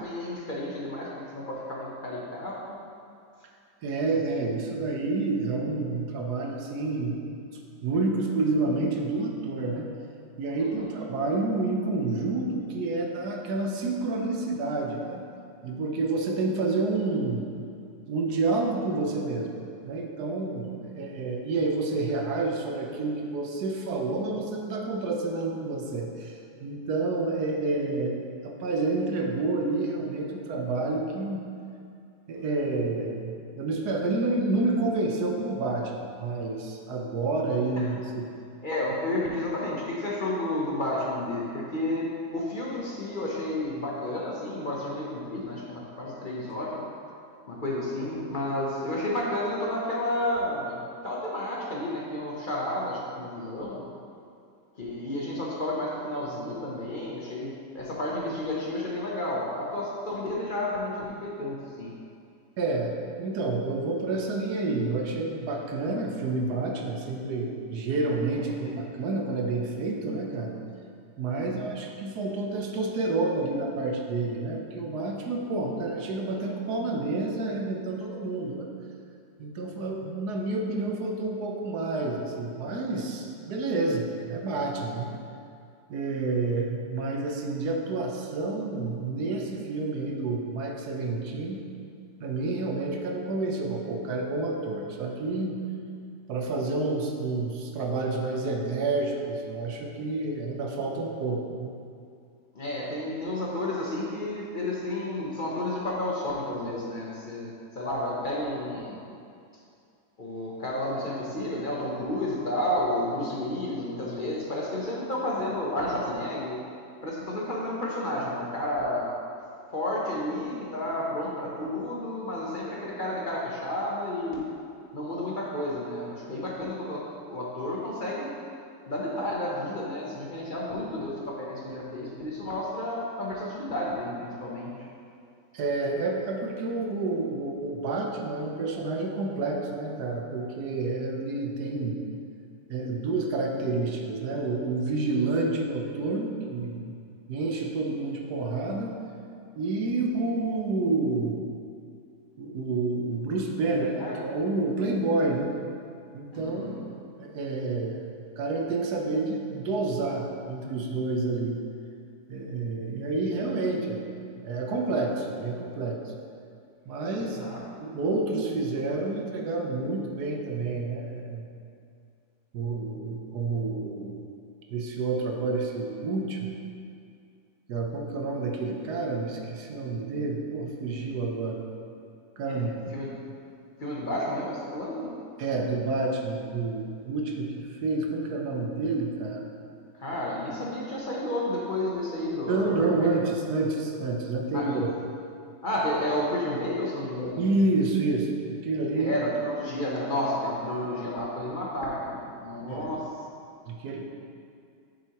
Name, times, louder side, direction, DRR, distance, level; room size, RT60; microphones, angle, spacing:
voice 1, 0.0-2.6 10.5-10.9 37.8-37.9 38.6-46.8 47.5-53.9 54.7-61.9 68.3-68.7 71.2-71.7 102.5-109.0 110.2-116.6 117.0-119.1 119.7-124.4 124.9-128.4 128.9-134.7 153.6-154.2 156.3-156.8 167.2-167.6 182.5-183.1 183.8-185.1 189.9-193.1 194.5-194.8 195.6-197.4 198.9-203.0, left 1 dB, 40° left, -4 dB, 0.7 m, -31 dB
voice 2, 3.8-7.2 7.8-9.9 10.4-15.2 15.6-17.5 18.1-19.5 19.8-31.5 32.3-38.3 38.9-39.0 62.6-70.5 71.2-78.7 79.4-85.1 85.9-91.7 92.2-95.6 96.3-101.7 135.5-142.0 142.7-147.0 147.3-148.9 149.5-151.4 152.4-155.5 156.1-156.8 157.2-161.6 162.3-164.0 164.4-166.1 166.9-167.4 167.8-171.5 172.5-174.2 174.7-176.5 177.7-181.7 182.4-182.7 185.4-189.5 192.5-194.9 197.4-199.2 202.7-202.9 203.7-204.0, right 3 dB, 70° right, 1 dB, 1.3 m, -29 dB
7.4 x 7.1 x 3.0 m, 2.4 s
omnidirectional pair, 1.8 m